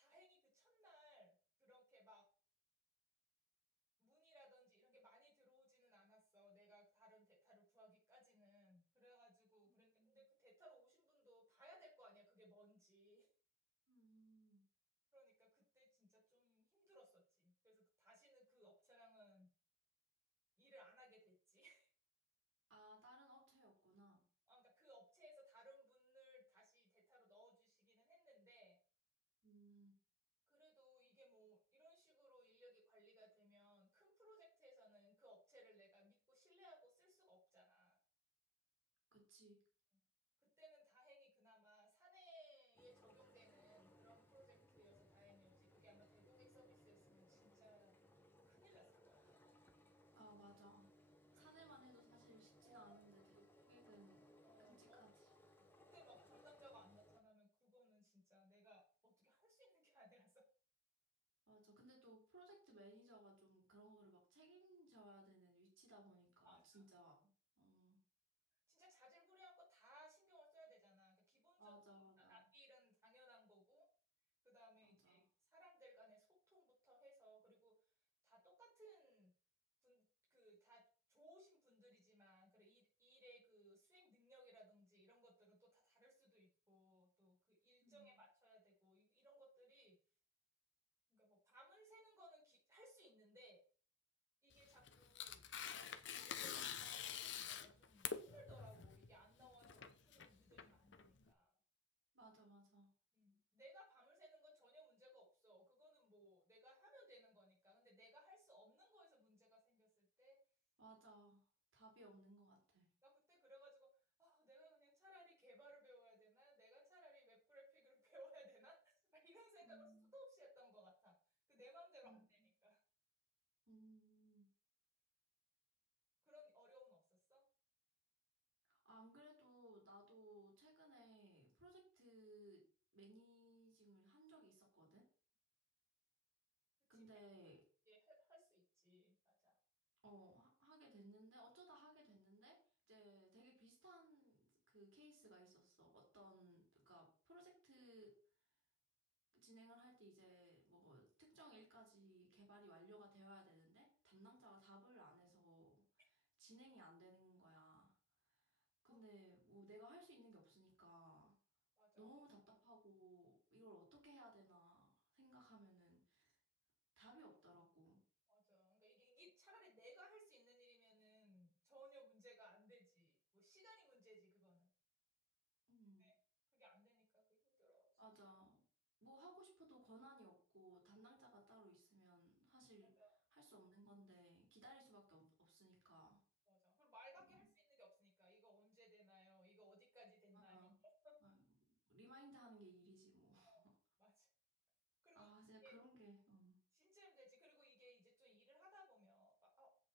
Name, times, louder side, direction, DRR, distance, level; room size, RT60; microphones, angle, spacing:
voice 1, 0.0-1.3 1.6-2.2 4.0-13.3 15.1-19.5 20.6-21.9 24.5-28.8 30.5-38.0 40.6-47.9 48.4-49.4 51.3-51.5 52.6-53.0 53.6-53.7 54.4-55.0 55.9-60.3 66.4-66.8 68.7-71.8 72.3-73.9 74.4-75.2 75.5-77.7 78.2-79.3 79.8-80.0 80.3-80.8 81.1-90.0 91.1-93.6 94.4-95.4 96.1-101.6 103.1-110.4 113.0-113.9 114.2-119.9 120.1-121.1 121.5-122.8 126.2-127.0 127.3-127.4 137.9-139.5 158.9-159.0 161.8-162.1 168.3-174.7 176.0-176.1 176.5-177.0 177.4-177.9 183.0-183.2 186.5-190.5 191.0-191.1 193.3-193.6 194.0-194.3 195.0-195.3 195.6-195.7 196.7-199.7, equal, 15° right, -4 dB, 4.9 m, -66 dB
voice 2, 9.7-10.2 13.9-14.6 22.7-24.2 29.4-29.9 39.1-39.6 50.1-50.9 51.3-55.3 55.6-55.7 61.5-67.2 67.6-68.0 71.6-72.5 74.8-75.3 87.8-88.2 102.1-102.9 110.8-111.4 111.7-112.9 119.6-120.1 122.0-122.2 123.7-124.5 128.7-132.6 132.9-135.1 136.9-137.6 140.0-142.6 142.9-148.1 149.3-158.0 158.4-158.6 158.8-161.4 162.0-166.4 167.0-168.0 175.7-176.1 178.0-178.6 179.0-182.9 183.3-186.2 187.2-187.5 190.5-190.8 191.2-191.3 191.9-193.7 195.2-196.6, right 1 dB, 80° right, 0 dB, 4.1 m, -64 dB
sound 1, 42.7-57.2, left 1 dB, 10° left, 0.9 m, -69 dB
Tearing, 94.5-101.3, left 8 dB, 60° left, 0.8 m, -48 dB
8.4 x 7.8 x 4.5 m, 0.40 s
head